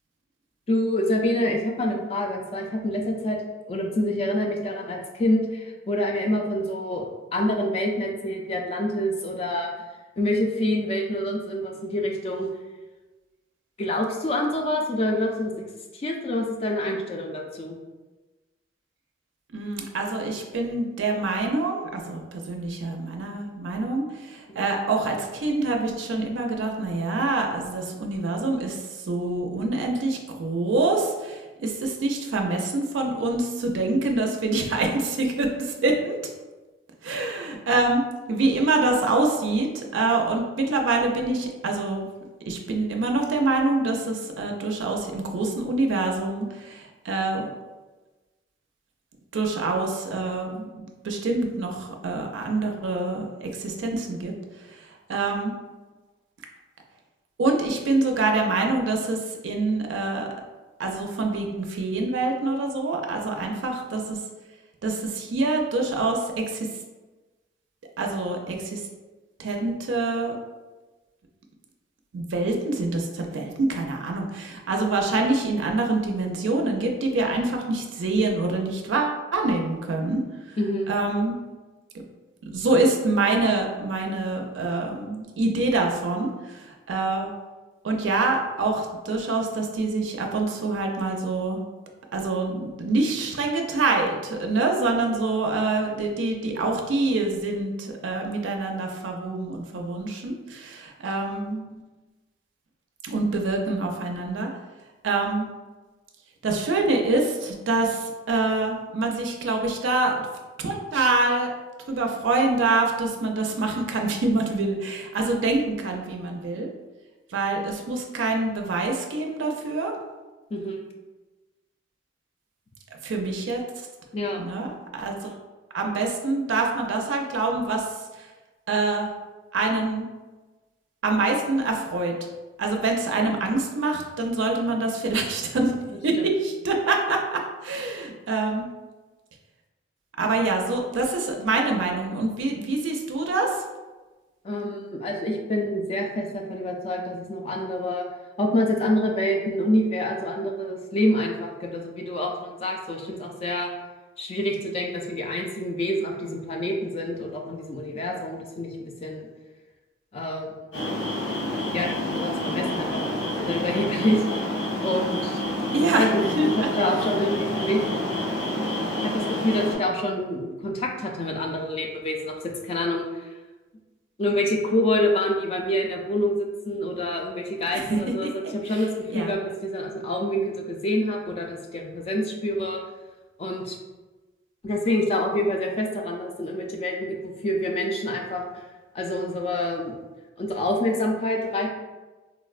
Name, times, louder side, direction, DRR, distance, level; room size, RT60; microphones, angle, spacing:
voice 1, 0.7-3.4 3.7-7.0 7.3-9.7 10.2-12.5 13.8-15.7 15.9-17.8 24.5-24.6 80.6-80.9 115.9-116.0 120.5-120.8 124.1-124.4 136.2-136.3 144.4-148.1 148.4-153.7 154.2-159.3 160.1-160.6 161.7-163.0 163.3-164.5 164.8-165.4 166.0-167.8 168.9-173.3 174.2-182.8 183.4-183.8 184.6-188.4 188.9-189.9 190.4-191.7, left 1 dB, 30° left, 1 dB, 0.3 m, -26 dB
voice 2, 19.5-36.2 37.0-42.1 42.5-47.5 49.3-50.7 51.0-54.3 55.1-55.5 57.4-60.3 60.8-64.2 64.8-66.7 68.0-68.8 69.4-70.4 72.1-80.2 80.9-81.4 82.4-87.3 87.8-91.6 92.1-101.8 103.0-104.5 105.0-105.5 106.4-110.3 110.6-111.5 111.9-116.7 117.3-119.9 123.0-123.6 124.4-125.3 125.7-127.9 128.2-128.3 128.7-129.1 129.5-130.0 131.0-132.3 132.6-135.7 136.0-138.7 140.2-143.6 165.7-166.1 166.4-166.7 177.7-178.3 179.1-179.3, right 3 dB, 85° right, 2 dB, 0.4 m, -25 dB
sound 1, 160.7-169.7, left 1 dB, 90° left, 1.2 m, -28 dB
3.9 x 2.1 x 2.4 m, 1.2 s
head